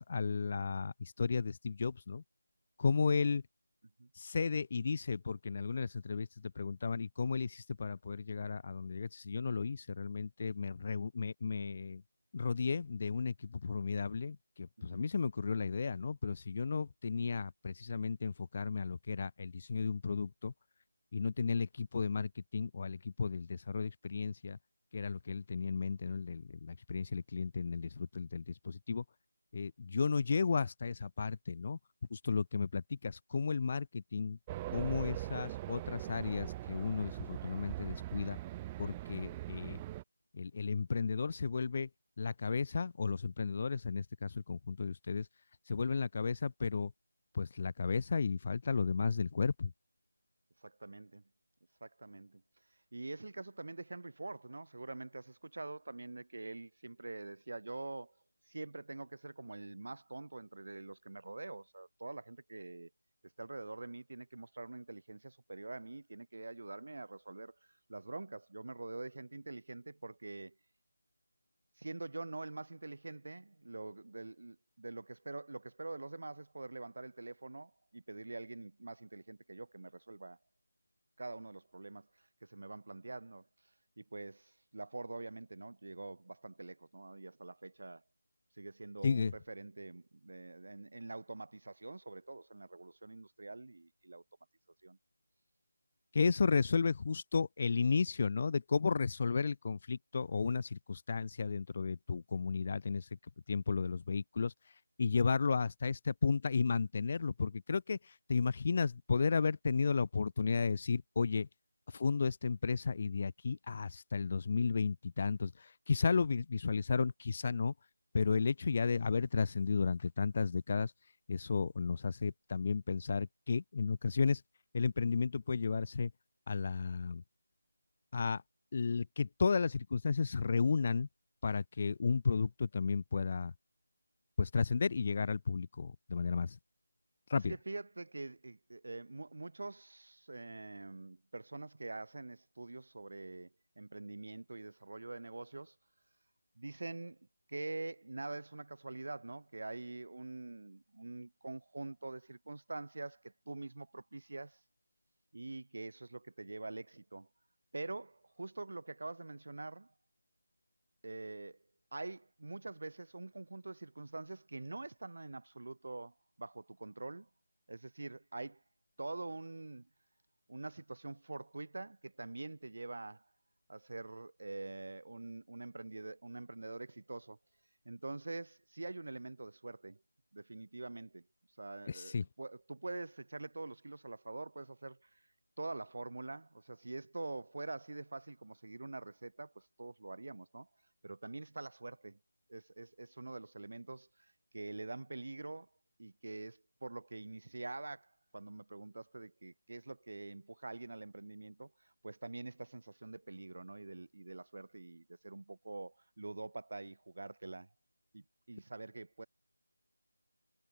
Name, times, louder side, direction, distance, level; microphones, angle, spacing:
voice 1, 0.0-2.2 2.8-3.4 4.2-12.0 12.3-20.5 21.1-24.6 24.9-29.0 29.5-31.8 32.1-34.4 34.7-38.4 38.8-39.8 40.3-41.9 42.2-45.3 45.7-46.9 47.3-49.7 89.0-89.3 96.1-103.1 103.5-104.5 105.0-111.5 111.9-117.7 118.1-120.9 121.3-124.4 124.7-126.1 126.5-127.2 128.1-128.4 128.7-131.1 131.4-133.5 134.4-136.6 137.3-137.5 181.9-182.2, left 5 dB, 30° left, 0.6 m, -33 dB
voice 2, 14.8-15.1 50.6-51.2 51.8-52.4 52.9-58.1 58.5-62.9 63.4-67.5 67.9-70.5 71.8-80.4 81.2-83.5 84.0-88.0 88.6-94.2 94.8-95.0 137.3-143.5 143.8-145.8 146.6-154.6 155.3-157.3 157.7-159.9 161.0-161.6 161.9-167.3 167.7-168.6 169.0-169.9 170.5-173.2 173.7-177.4 177.8-180.0 180.3-181.3 181.6-185.2 185.6-190.7 191.0-192.2 192.5-195.7 196.0-207.7 208.1-209.3, right 2 dB, 60° right, 4.2 m, -45 dB
Race car auto racing, 34.5-40.0, right 15 dB, 10° right, 0.7 m, -41 dB
figure-of-eight pair, 170°, 0 cm